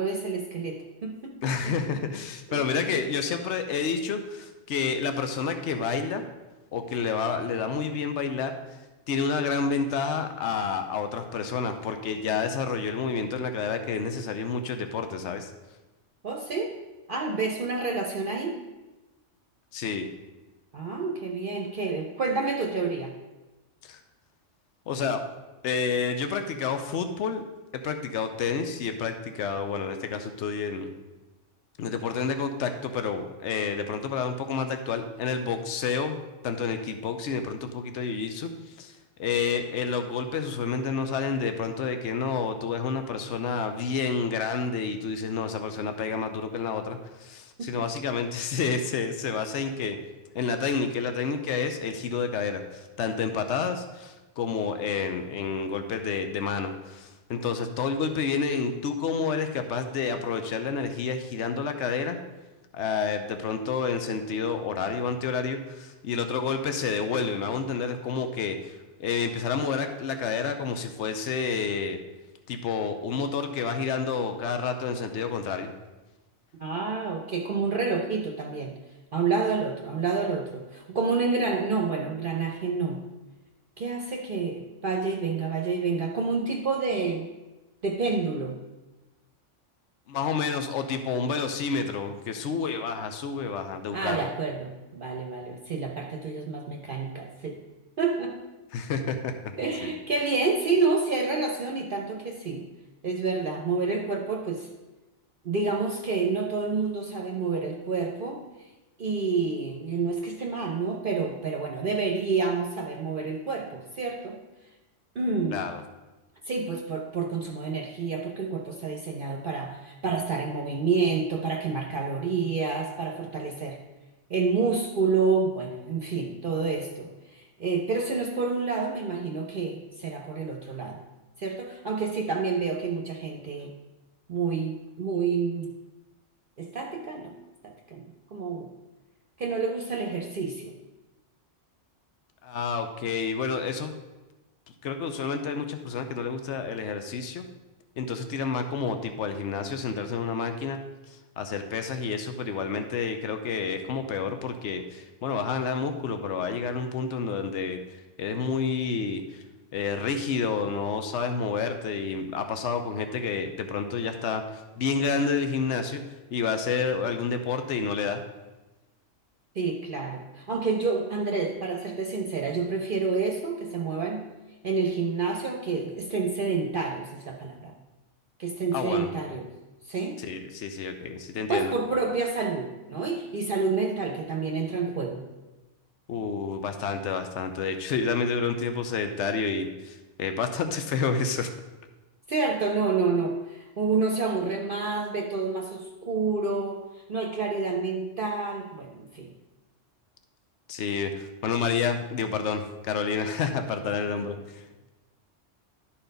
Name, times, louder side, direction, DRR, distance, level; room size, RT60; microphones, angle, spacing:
voice 1, 0.0-2.0 2.5-3.0 16.2-16.7 17.1-18.6 20.7-23.1 76.6-78.8 79.1-83.0 83.8-87.3 87.8-88.6 93.9-97.6 98.0-98.4 99.6-102.7 103.0-104.7 105.4-108.7 109.0-114.4 115.1-115.7 116.4-123.8 124.3-131.0 131.4-133.7 134.3-135.7 136.6-137.3 137.6-138.1 138.3-138.7 139.4-140.7 169.5-174.3 174.6-177.7 178.4-179.5 179.8-180.2 181.5-185.2 192.3-199.3 204.2-204.3, right 4 dB, 50° right, 2 dB, 0.8 m, -29 dB
voice 2, 1.4-6.2 6.7-8.5 9.1-15.5 19.7-20.1 23.8-24.0 24.9-25.2 25.6-27.4 27.8-30.9 31.8-36.2 36.4-50.0 50.3-62.2 62.7-72.0 72.5-75.7 90.1-94.3 98.7-99.5 99.8-99.9 115.5-115.8 142.4-143.9 144.8-147.4 148.0-150.8 151.4-157.8 158.2-159.4 159.7-166.0 166.3-168.2 178.7-179.1 180.2-181.7 186.1-191.5 200.7-204.6, left 5 dB, 70° left, 7 dB, 1.0 m, -29 dB
12.0 x 4.3 x 5.2 m, 1.1 s
omnidirectional pair, 1.3 m